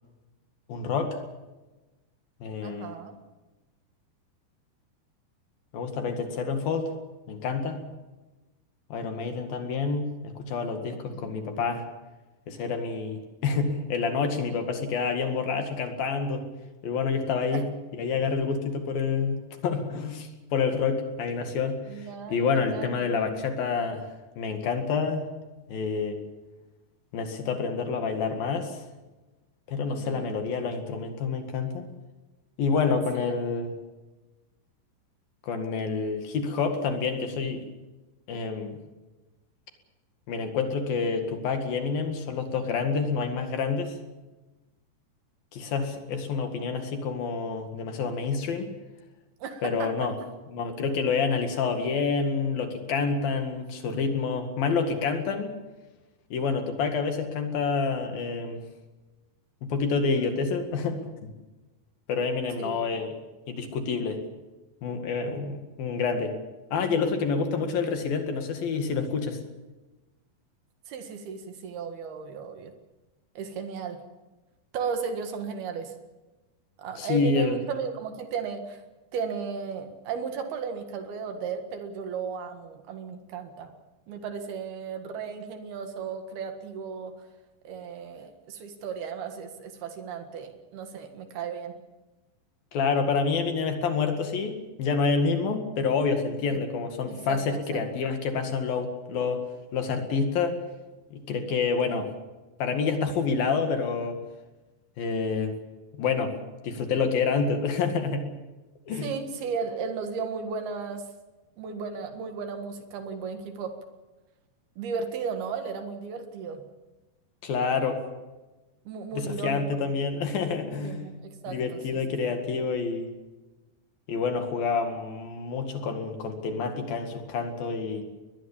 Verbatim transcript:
un rock. Eh, Ajá. Me gusta Avenged Sevenfold, me encanta. Iron Maiden también. Escuchaba los discos con mi papá. Ese era mi... en la noche mi papá se quedaba bien borracho cantando. Y bueno, yo estaba ahí y ahí agarré el gustito por el, por el rock. Ahí nació. Y bueno, Nice, el tema de nice. la bachata me encanta. Eh, necesito aprenderlo a bailar más. Pero no sé, la melodía, los instrumentos me encantan. Y bueno, con Sí. el, con el hip hop también, yo soy... em, me encuentro que Tupac y Eminem son los dos grandes, no hay más grandes. Quizás es una opinión así como demasiado mainstream, pero no, no, creo que lo he analizado bien, lo que cantan, su ritmo, más lo que cantan. Y bueno, Tupac a veces canta eh, un poquito de idioteces, pero Eminem no Sí. es indiscutible, un, eh, un grande. Ah, y el otro que me gusta mucho es el Residente, no sé si, si lo escuchas. Sí, sí, sí, sí, sí, obvio, obvio, obvio. Es genial. Todos ellos son geniales. Ah, Sí, Eminem también el, como que tiene, tiene, hay mucha polémica alrededor de él, pero yo lo amo, a mí me encanta. Me parece re ingenioso, creativo, eh, su historia además es, es fascinante, no sé, me cae bien. Claro, para mí Eminem está muerto, sí, ya no es el mismo, pero obvio se entiende, Sí, como son exacto, fases creativas exacto. que pasan los, los, los artistas, y creo que, bueno, para mí ya está jubilado, pero eh, bueno, disfruté lo que era antes. Sí, sí, él, él nos dio muy buenas, muy buena, muy buena música, muy buen hip hop. Divertido, ¿no? Él era muy divertido, Claro, mu- muy, desafiante irónico. también, Sí, exacto, sí, divertido y sí, sí. creativo y, y bueno, jugaba mucho con, con temática en sus cantos y...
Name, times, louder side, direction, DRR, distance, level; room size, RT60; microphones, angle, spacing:
voice 1, 0.7-1.2 2.4-2.9 5.7-6.9 7.3-7.8 8.9-11.9 12.5-16.4 16.8-17.6 17.9-24.1 24.4-25.3 25.7-26.2 27.1-28.8 29.7-31.9 32.6-33.7 35.4-37.7 38.3-38.8 40.3-44.0 45.5-48.7 49.6-50.2 50.5-55.5 56.3-58.6 59.6-61.3 62.1-63.1 63.5-64.2 64.8-66.4 66.7-69.4 77.0-77.6 92.7-99.5 99.7-100.6 101.1-102.1 102.6-104.2 105.0-105.6 105.9-106.4 106.6-108.2 108.9-109.1 117.4-118.0 119.1-121.0 121.5-123.1 124.1-128.0, left 5 dB, 60° left, 6 dB, 3.6 m, -28 dB
voice 2, 2.6-3.2 11.1-11.4 17.5-17.6 21.9-23.3 29.9-30.5 33.1-33.3 49.4-50.1 62.6-62.8 70.9-72.7 73.4-74.0 74.7-75.9 76.8-78.8 79.1-83.7 84.1-87.1 87.7-91.8 96.5-96.6 97.1-97.4 97.7-97.8 109.0-111.1 111.6-113.8 114.8-116.6 118.9-119.9 120.8-122.0, right 6 dB, 65° right, 7 dB, 3.5 m, -35 dB
22.0 x 20.5 x 7.4 m, 1.1 s
omnidirectional pair, 5.0 m